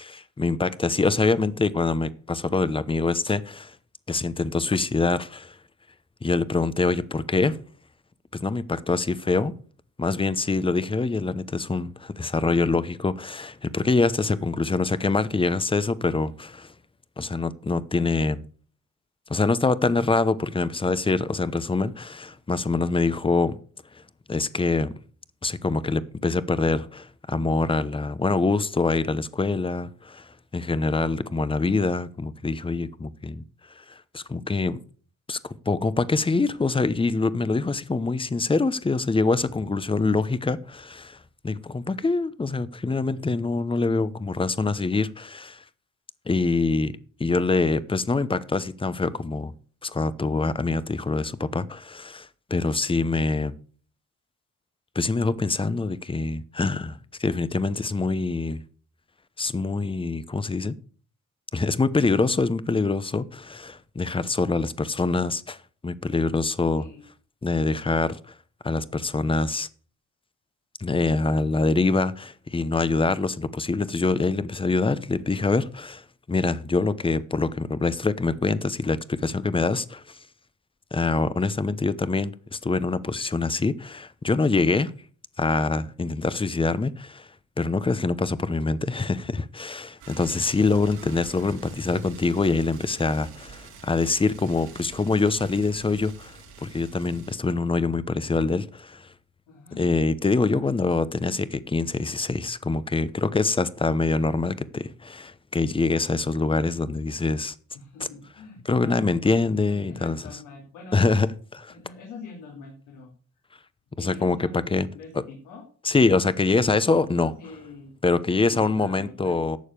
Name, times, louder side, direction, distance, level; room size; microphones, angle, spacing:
voice 1, 0.0-3.7 4.1-5.6 6.2-7.6 8.3-9.5 10.0-16.7 17.2-18.4 19.3-23.6 24.3-24.9 25.4-33.4 33.8-34.8 35.3-41.2 41.4-45.6 46.3-49.5 49.8-53.5 54.9-58.6 59.4-60.7 61.5-65.6 65.8-66.9 67.4-68.2 68.6-69.7 70.8-76.0 76.3-80.2 80.9-84.9 85.4-87.3 87.6-99.1 99.8-107.5 108.7-110.2 110.9-111.3 111.5-111.7 114.0-114.9 115.9-117.3 118.0-119.6, left 3 dB, 15° left, 0.8 m, -25 dB
voice 2, 66.7-67.1 99.5-99.8 107.7-111.2 111.7-113.1 114.0-114.6 114.9-115.6 117.2-119.4, left 4 dB, 90° left, 2.9 m, -44 dB
sound 1, 90.0-97.4, right 6 dB, 75° right, 3.4 m, -47 dB
11.5 x 7.2 x 6.8 m
cardioid pair, 90°, 30 cm